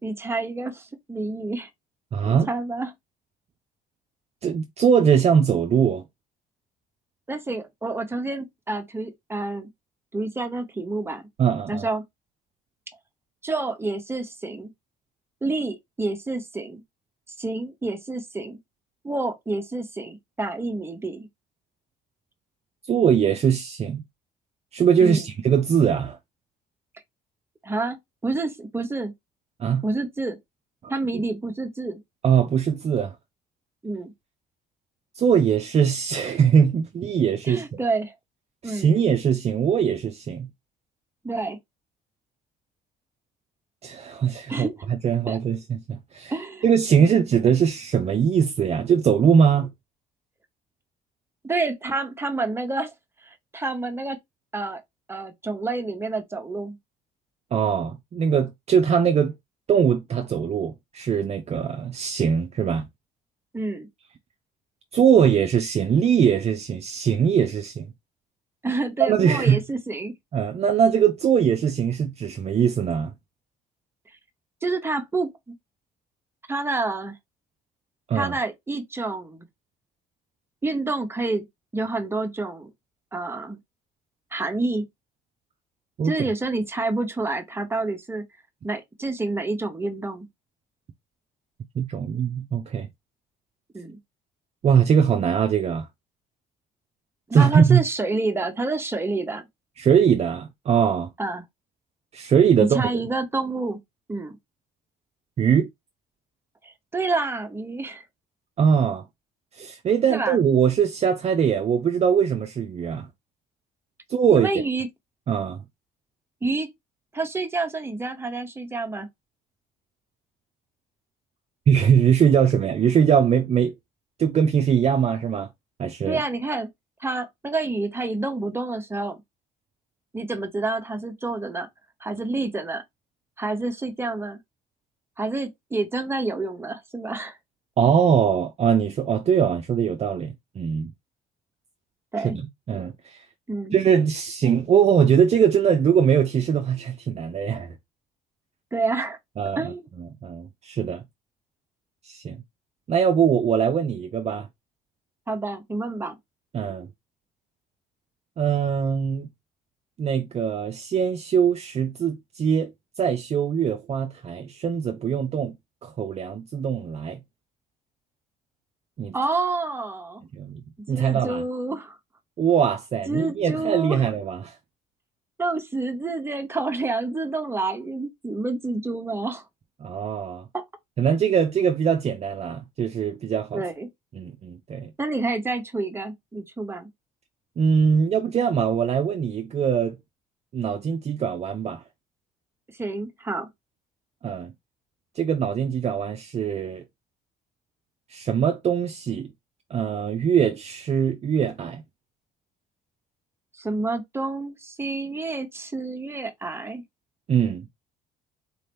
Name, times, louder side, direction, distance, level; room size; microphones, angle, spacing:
voice 1, 0.0-1.7 2.2-2.9 7.3-9.7 10.1-11.3 11.7-12.0 13.4-14.7 15.4-16.8 17.4-18.6 19.0-21.3 25.0-25.2 27.6-29.1 29.8-30.4 30.9-32.0 33.8-34.1 37.4-38.1 38.6-38.9 41.2-41.6 44.5-44.7 45.3-45.4 46.3-46.6 51.4-52.9 53.2-54.2 54.5-54.8 55.1-56.8 63.5-63.9 68.6-70.1 74.6-75.5 76.5-77.2 78.1-79.4 80.6-81.4 81.7-82.7 83.1-83.6 84.3-84.8 86.0-88.2 88.6-90.3 93.7-94.0 97.3-99.5 101.2-101.4 102.6-103.8 104.1-104.4 106.6-108.0 110.1-110.4 114.3-114.9 116.4-116.7 117.1-119.1 126.1-126.7 127.0-129.2 130.1-131.7 132.0-132.8 133.4-134.4 135.2-137.4 142.1-142.4 143.5-143.7 148.7-149.2 149.5-149.8 155.3-156.1 169.1-170.2 170.9-172.0 173.1-174.0 175.4-179.4 180.5-180.6 183.5-183.9 185.0-186.9 192.7-193.5 203.5-206.8, right 3 dB, 15° right, 1.0 m, -28 dB
voice 2, 2.1-2.5 4.4-6.0 11.4-11.9 22.9-24.0 24.7-26.2 29.6-29.8 30.8-30.9 32.2-33.2 35.2-37.8 38.6-40.5 43.8-46.3 46.6-49.7 57.5-59.3 59.7-62.9 64.9-67.9 69.0-69.6 70.3-73.1 78.1-78.3 86.0-86.1 91.8-92.9 94.6-95.9 97.3-97.8 99.8-101.1 102.1-102.9 105.4-105.7 108.6-109.0 109.5-113.1 114.1-114.5 115.3-115.6 121.7-123.7 124.2-125.5 125.8-126.2 137.8-140.9 142.2-143.2 143.7-147.7 149.4-149.7 150.0-151.0 152.0-152.4 152.9-154.5 156.5-156.9 158.4-159.3 160.0-162.7 163.0-165.5 165.8-167.2 169.0-169.1 170.3-171.4 172.4-174.6 179.8-180.4 181.0-183.6 184.2-184.9 187.6-190.0 190.5-191.8 194.2-194.5 195.2-196.8 198.1-199.3 199.7-201.8 207.3-207.7, right 7 dB, 40° right, 0.5 m, -21 dB
4.2 x 2.8 x 3.4 m
cardioid pair, 110°, 17 cm